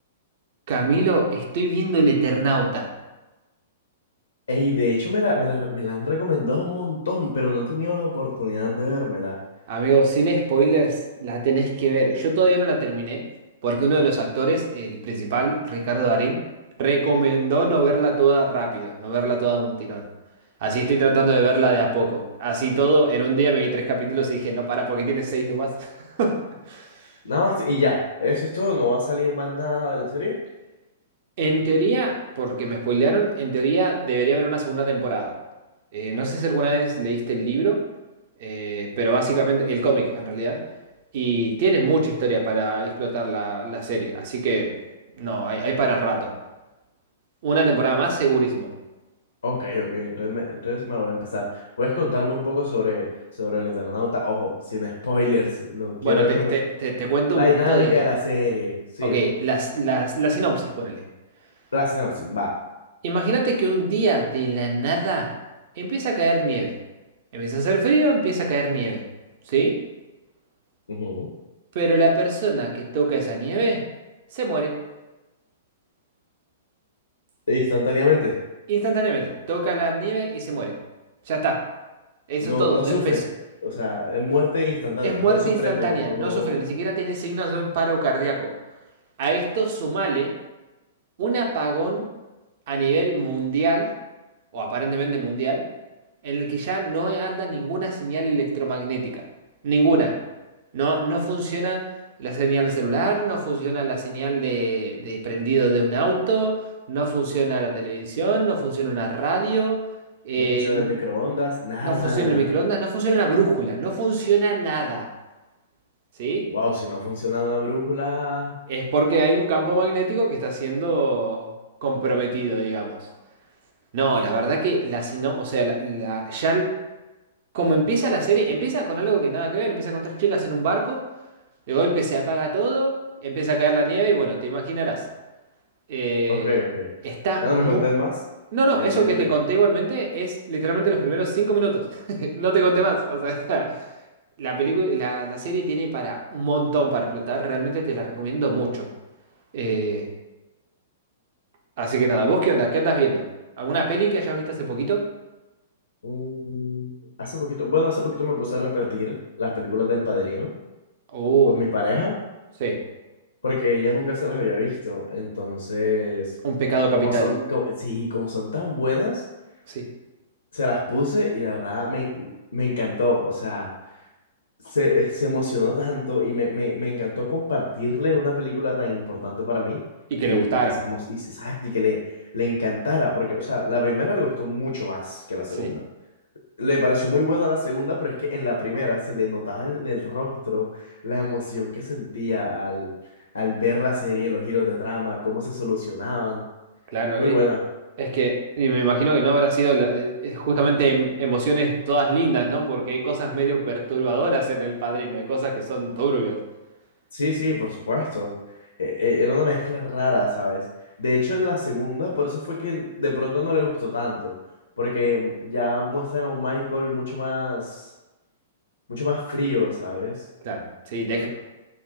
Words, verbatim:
Camilo, estoy viendo El Eternauta. Ey, de hecho me la, me la- me la han recomendado un montón, pero no he tenido la oportunidad de vérmela. Amigo, sin spoilers, la tenés que ver. Yo todavía no la terminé, porque uno de los actores, el principal, Ricardo Darín, recomendó no verla toda rápido, no verla toda de un tirón. Así estoy tratando de verla de a poco. Así todo, en un día me vi tres capítulos y dije, no, para, porque tiene seis nomás. Nada más y ya, eso es todo, no va a salir más nada de la serie. En teoría, porque me spoilearon, en teoría debería haber una segunda temporada. Eh, no sé si alguna vez leíste el libro, eh, pero básicamente, el cómic en realidad, y tiene mucha historia para explotar la, la serie, así que no, hay, hay para rato. Una temporada más, segurísimo. Ok, ok, entonces me, entonces me lo voy a empezar. ¿Puedes contarme un poco sobre, sobre el Eternauta? Ojo, sin spoilers, no Bueno, quiero te, te, te- te cuento un la poquito dinámica de la de... serie, Ok, sí. las, las, la sinopsis, ponele. La sinopsis, va. Imagínate que un día de la nada empieza a caer nieve. Empieza a hacer frío, empieza a caer nieve. ¿Sí? Ujú. Pero la persona que toca esa nieve se muere Instantáneamente. instantáneamente. Toca la nieve y se muere. Ya está. Eso es No, no todo. Empezó. sufre. O sea, es muerte Es instantánea. No muerte sufre, no, instantánea. no, No sufre, ni no. siquiera tiene signos de un paro cardíaco. A esto sumale un apagón a nivel mundial, o aparentemente mundial, en el que ya no anda ninguna señal electromagnética. Ninguna. No, no funciona la señal celular, no funciona la señal de, de prendido de un auto, no funciona la televisión, no funciona una radio, No funciona el eh, microondas, no funciona el nada. microondas, no funciona la brújula, no funciona nada. ¿Sí? Wow, si no funciona la brújula. Es porque hay un campo magnético que está siendo comprometido, digamos. No, la verdad que la sino, o sea, la, la- ya como empieza la serie, empieza con algo que nada que ver, empieza con tres chicas en un barco, de golpe se apaga todo, empieza a caer la nieve y bueno, te imaginarás. Ok, Eh, ok. ¿Ya está no me contés mu- más? No, no, eso que te conté igualmente es literalmente los primeros cinco minutos. No te conté más. O sea, la película, la, la serie tiene para un montón para explotar, realmente te la recomiendo mucho. Eh, Así que nada, ¿vos qué onda? ¿Qué andas viendo? ¿Alguna peli que hayas visto hace poquito? Mm, hace poquito, bueno, hace poquito me puse a repetir las películas del Padrino con mi Oh, pareja, sí, porque ella nunca se las había visto. Entonces, un pecado como son, capital. como- sí, como son tan buenas, Sí. se las puse y la verdad me, me encantó. O sea, se, se emocionó tanto y me, me, me encantó compartirle una película tan importante para mí Y que le que, y, así como gustara. dices, ¿sabes? Y que le, le encantara, porque, o sea, la primera le gustó mucho más que la segunda. Sí. Le pareció muy buena la segunda, pero es que en la primera se le notaba en el rostro la emoción que sentía al, al ver la serie, los giros de trama, cómo se solucionaban. Claro, Muy buena. eh, es que y me imagino que no habrá sido la- eh, justamente em- emociones todas lindas, ¿no? Porque hay cosas medio perturbadoras en El Padrino, hay cosas que son turbias. Sí, sí, por supuesto. Eh, eh, era una mezcla rara, ¿sabes? De hecho, en la segunda, por eso fue que de pronto no le gustó tanto, porque ya muestran a un Michael mucho más, mucho más frío, ¿sabes? Claro, sí, deja.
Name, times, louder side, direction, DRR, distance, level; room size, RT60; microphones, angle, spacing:
voice 1, 0.7-2.9 9.7-13.2 13.6-16.4 16.8-20.1 20.6-25.9 26.2-26.4 26.7-26.9 31.4-35.3 35.9-37.8 38.4-40.6 41.1-44.7 45.2-46.3 47.4-48.7 56.0-58.0 59.0-61.0 63.0-65.3 65.8-66.8 67.3-69.0 69.5-69.8 71.7-73.8 74.3-74.8 78.7-80.7 81.3-81.6 82.3-83.2 85.0-88.5 89.2-90.3 91.2-92.1 92.7-93.9 94.5-95.6 96.2-99.2 99.6-100.2 100.7-101.9 102.2-109.8 110.2-110.9 111.8-115.1 116.2-116.5 118.7-121.5 121.8-123.0 123.9-126.7 127.5-131.0 131.7-135.0 135.9-136.6 137.0-137.8 138.5-143.8 144.4-148.9 149.5-150.1 151.8-153.2 153.6-155.0 161.1-161.6 162.6-162.8 166.4-167.3 169.7-169.8 180.1-180.8 185.6-185.7 196.9-197.4 198.0-206.4 220.4-221.3, right 3 dB, 45° right, 1 dB, 0.5 m, -23 dB
voice 2, 4.5-9.4 27.2-30.4 49.4-53.1 53.4-56.5 57.3-59.2 61.7-62.5 70.9-71.3 77.5-78.4 82.4-83.2 83.6-86.6 110.3-112.5 116.5-118.5 136.3-136.9 137.4-138.1 138.7-139.3 156.0-160.5 161.4-162.2 163.4-166.3 166.9-169.2 170.5-173.7 174.6-179.8 180.3-180.6 180.8-182.0 182.3-185.8 186.6-192.9 193.3-196.4 197.2-197.6 207.1-208.3 208.8-210.6 211.0-214.3 214.8-217.9 218.9-220.2 221.2-221.3, left 3 dB, 70° left, -2 dB, 0.5 m, -25 dB
2.5 x 2.1 x 3.6 m, 1.1 s
figure-of-eight pair, 105°, 0 cm